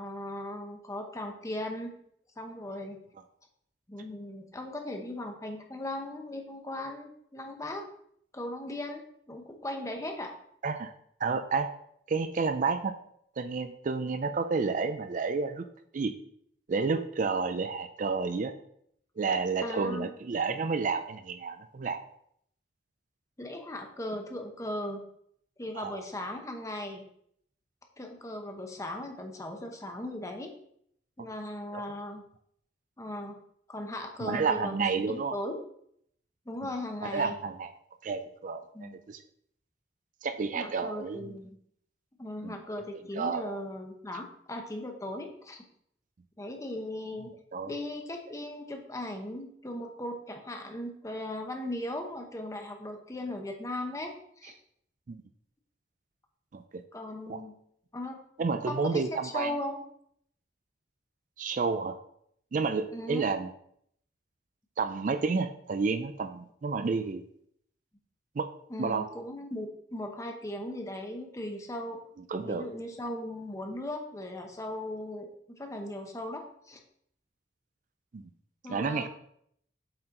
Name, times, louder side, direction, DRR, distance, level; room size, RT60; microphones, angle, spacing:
voice 1, 0.0-1.9 2.4-3.0 3.9-7.9 8.3-10.3 19.6-20.1 23.4-25.0 25.6-27.0 28.0-30.5 31.2-32.2 33.0-33.4 33.7-35.6 36.5-37.3 38.7-39.0 40.5-41.6 42.2-45.7 46.4-47.3 47.7-54.5 56.9-57.6 57.9-58.2 58.7-59.8 62.9-63.3 68.7-72.0 72.4-75.3 75.6-76.8 78.6-79.1, left 1 dB, 15° left, 4 dB, 0.8 m, -38 dB
voice 2, 11.2-11.7 12.1-12.9 13.4-15.6 15.9-16.1 16.7-18.5 19.2-22.0 25.7-26.0 31.7-31.8 34.2-35.3 37.0-37.7 38.0-39.2 40.2-41.3 42.4-42.6 43.2-43.6 47.5-47.7 55.1-55.2 56.5-56.8 57.3-57.4 58.4-59.6 61.4-62.0 62.5-63.5 64.8-67.2 68.4-68.5 68.8-69.0 72.3-72.7 78.1-78.2 78.7-79.1, right 4 dB, 45° right, 8 dB, 0.4 m, -30 dB
7.8 x 4.4 x 3.7 m, 0.70 s
head